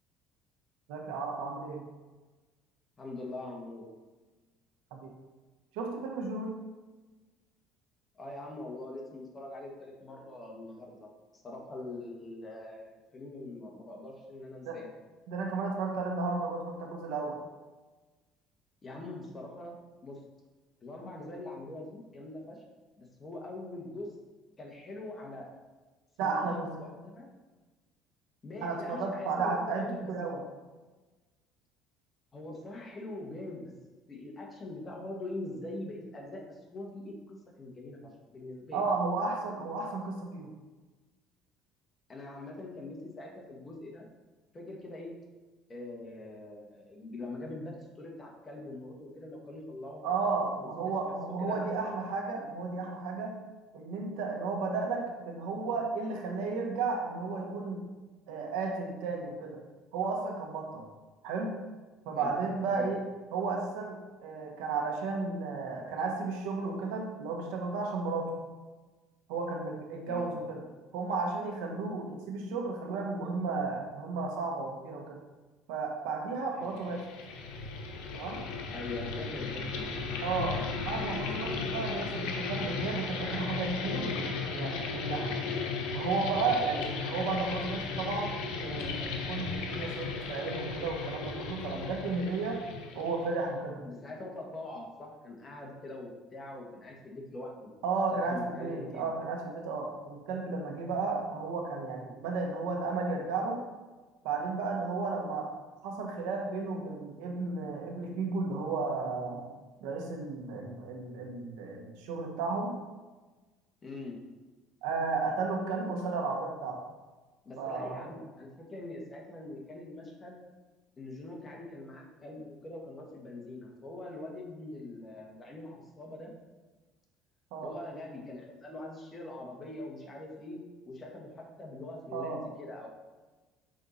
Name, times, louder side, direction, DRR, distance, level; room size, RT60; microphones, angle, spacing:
voice 1, 0.9-1.9 4.9-5.1 5.7-6.6 14.6-14.8 15.3-17.4 26.2-26.8 28.6-30.4 38.7-40.5 50.0-53.4 53.7-57.9 58.3-59.6 59.9-60.8 61.2-61.6 62.0-63.0 63.3-68.4 69.3-70.6 70.9-75.2 75.7-77.1 78.1-78.4 80.2-85.3 85.9-88.3 88.6-92.6 92.9-93.8 97.8-103.6 104.2-105.5 105.8-109.5 109.8-112.8 114.8-116.8 117.6-118.1 127.5-127.7 132.1-132.4, right 4 dB, 90° right, 1 dB, 1.3 m, -33 dB
voice 2, 3.0-3.9 8.1-14.9 18.8-19.8 20.0-20.2 20.8-22.6 23.0-24.1 24.6-25.5 26.2-27.3 28.4-30.4 32.3-33.7 34.1-38.8 42.1-44.1 44.5-45.1 45.7-51.1 51.4-51.7 62.1-62.4 62.7-62.9 70.1-70.4 76.6-76.8 78.7-79.9 93.8-97.7 98.1-99.1 113.8-114.2 117.4-120.4 121.0-126.3 127.6-130.6 130.9-132.9, left 2 dB, 25° left, -1 dB, 1.4 m, -43 dB
sound 1, 76.7-93.4, left 4 dB, 85° left, 1.0 m, -36 dB
6.4 x 4.6 x 4.1 m, 1.2 s
cardioid pair, 135°, 0 cm